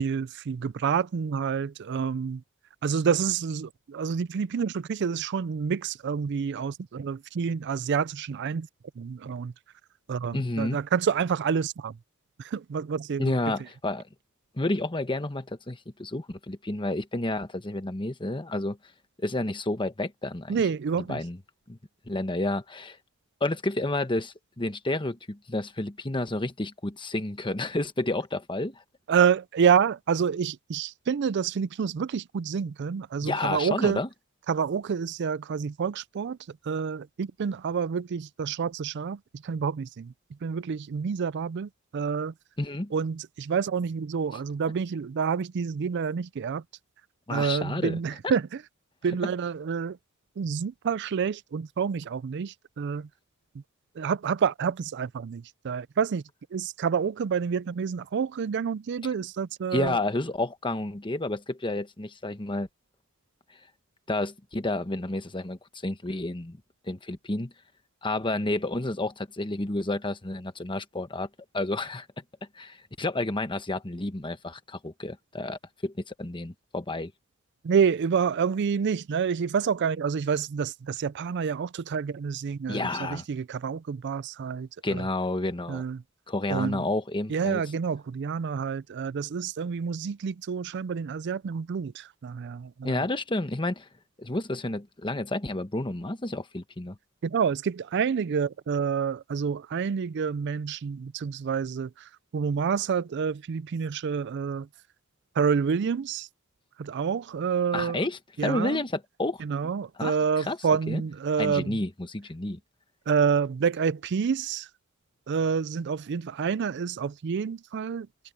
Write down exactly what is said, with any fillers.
viel, viel gebraten halt. Ähm, also das ist, s- also die philippinische Küche, das ist schon ein Mix irgendwie aus äh, vielen asiatischen Einflüssen. Äh, und äh, da, da Mhm. kannst du einfach alles haben, was, was dir Ja, gefällt. wa würde ich auch mal gerne noch mal tatsächlich besuchen, Philippinen, weil ich bin ja tatsächlich Vietnamese, also ist ja nicht so weit weg dann Nee, eigentlich, die überhaupt nicht. beiden Länder, ja. Und es gibt ja immer das den Stereotypen, dass Philippiner so richtig gut singen können. Ist bei dir auch der Fall? Äh, ja, also ich, ich finde, dass Filipinos wirklich gut singen können. Also Ja, schon, Karaoke, oder? Karaoke ist ja quasi Volkssport. Äh, ich bin aber wirklich das schwarze Schaf. Ich kann überhaupt nicht singen. Ich bin wirklich miserabel. Äh, Mhm. und ich weiß auch nicht wieso. Also da bin ich, da habe ich dieses Gen leider nicht geerbt. Ach, Äh, schade. bin, bin leider äh, super schlecht und traue mich auch nicht. Äh, hab, hab, hab es einfach nicht. Da, ich weiß nicht, ist Karaoke bei den Vietnamesen auch äh, gang und gäbe? Ist das, äh, Ja, es ist auch gang und gäbe, aber es gibt ja jetzt nicht, sag ich mal, dass jeder Vietnamese, sag ich mal, gut singt wie in den Philippinen. Aber nee, bei uns ist es auch tatsächlich, wie du gesagt hast, eine Nationalsportart. Also ich glaube allgemein, Asiaten lieben einfach Karaoke. Da führt nichts an denen vorbei. nee, über irgendwie nicht, ne? Ich, ich weiß auch gar nicht. Also ich weiß, dass, dass Japaner ja auch total gerne singen. Da gibt es ja Ja, richtige Karaoke-Bars halt. Äh, genau, genau. äh, Koreaner und auch ja, ja, ebenfalls. genau, Koreaner halt. Äh, das ist irgendwie, Musik liegt so scheinbar den Asiaten im Blut. Daher, Ja, äh, das stimmt. Ich meine, ich wusste das für eine lange Zeit nicht, aber Bruno Mars ist ja auch Filipino. genau, es gibt einige, äh, also einige Menschen, beziehungsweise Bruno Mars hat äh, philippinische äh, Pharrell Williams hat auch, Ach, äh, echt? Pharrell ja, Williams hat auch. genau, Ach, äh, krass, okay. von Ein äh, Genie, Musikgenie. äh, Black Eyed Peas äh, sind auf jeden Fall, einer ist auf jeden Fall, ich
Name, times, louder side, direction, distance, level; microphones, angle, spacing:
voice 1, 0.0-2.4 2.8-8.7 9.0-9.5 10.1-11.9 12.5-13.3 20.5-21.2 29.1-34.0 34.5-36.4 36.7-39.2 39.4-40.1 40.4-42.3 42.9-46.6 47.3-48.4 49.0-50.0 50.4-53.1 54.0-56.2 56.5-60.0 77.6-82.8 83.1-84.7 85.7-86.0 86.5-86.8 87.3-93.0 97.2-101.9 102.3-104.7 105.4-106.3 106.8-108.1 108.4-108.8 109.4-111.8 113.1-114.7 115.3-118.1, right 6 dB, 55° right, 0.4 m, -28 dB
voice 2, 10.3-10.8 13.2-14.0 14.5-18.8 19.2-20.6 21.0-21.4 21.7-21.8 22.1-23.0 23.4-28.8 33.2-34.1 42.6-42.9 44.3-44.4 47.3-48.3 49.2-49.3 59.0-59.1 59.7-62.7 64.1-66.6 66.8-67.5 68.0-71.3 71.5-72.1 72.5-77.1 82.7-83.2 84.8-85.8 86.3-87.6 92.8-93.9 94.2-97.0 107.7-109.4 110.0-110.6 110.9-111.0 111.4-112.6, left 2 dB, 25° left, 1.3 m, -30 dB
head